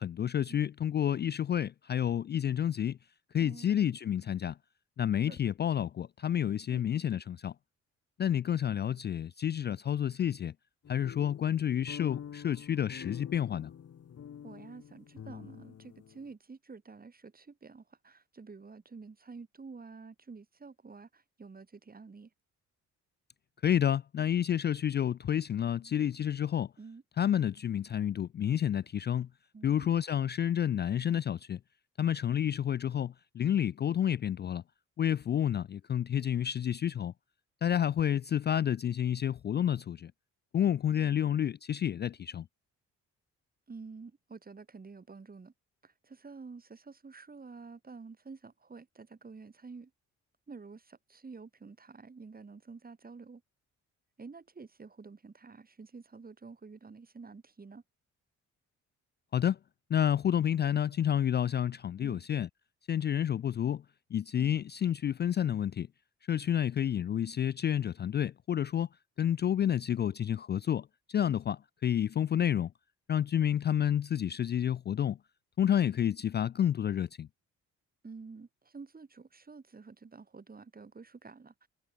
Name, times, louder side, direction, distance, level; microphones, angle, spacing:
voice 1, 0.0-3.0 3.3-4.6 5.0-7.5 8.2-10.5 10.9-13.7 23.6-26.7 27.2-29.3 29.6-31.6 32.0-34.6 35.0-37.1 37.6-40.1 40.5-42.5 59.3-59.6 59.9-62.5 62.9-63.8 64.1-65.9 66.3-68.9 69.2-72.7 73.1-75.2 75.6-77.3, left 9 dB, 35° left, 0.4 m, -30 dB
voice 2, 3.4-3.9 5.3-5.4 6.7-6.8 14.4-22.3 26.8-27.0 29.5-30.0 43.7-45.5 45.8-49.9 50.5-53.4 54.2-57.8 62.0-62.2 64.4-64.6 78.0-81.7, right 4 dB, 30° right, 6.3 m, -49 dB
sound 1, 10.8-16.3, left 8 dB, 55° left, 3.7 m, -47 dB
cardioid pair, 90°, 30 cm